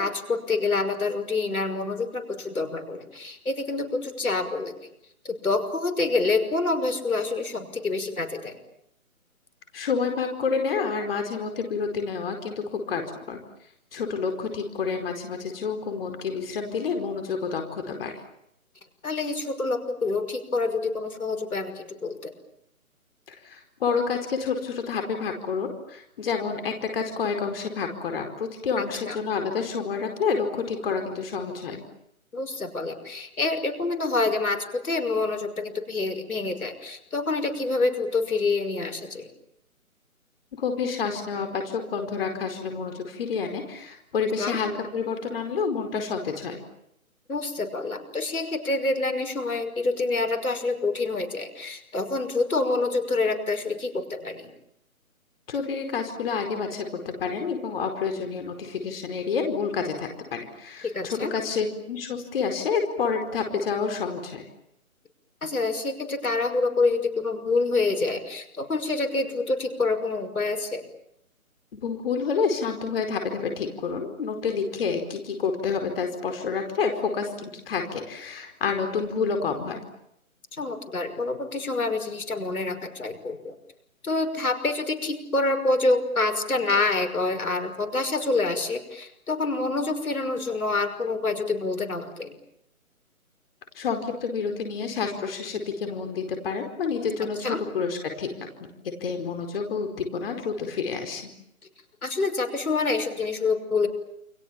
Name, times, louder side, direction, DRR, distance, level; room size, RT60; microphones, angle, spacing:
voice 1, 0.0-4.8 5.2-8.6 19.0-22.3 28.8-29.2 32.3-39.3 44.2-44.6 47.3-54.5 60.9-61.3 65.4-70.9 80.5-83.5 84.0-92.4 97.4-97.6 102.0-103.9, left 3 dB, 75° left, 8 dB, 5.8 m, -27 dB
voice 2, 9.7-13.4 13.9-18.1 23.3-31.8 40.6-46.6 55.5-64.5 71.7-79.8 93.7-98.3 99.0-101.3, left 5 dB, 40° left, 5 dB, 4.8 m, -29 dB
29.5 x 27.0 x 7.3 m, 0.78 s
figure-of-eight pair, 150°, 43 cm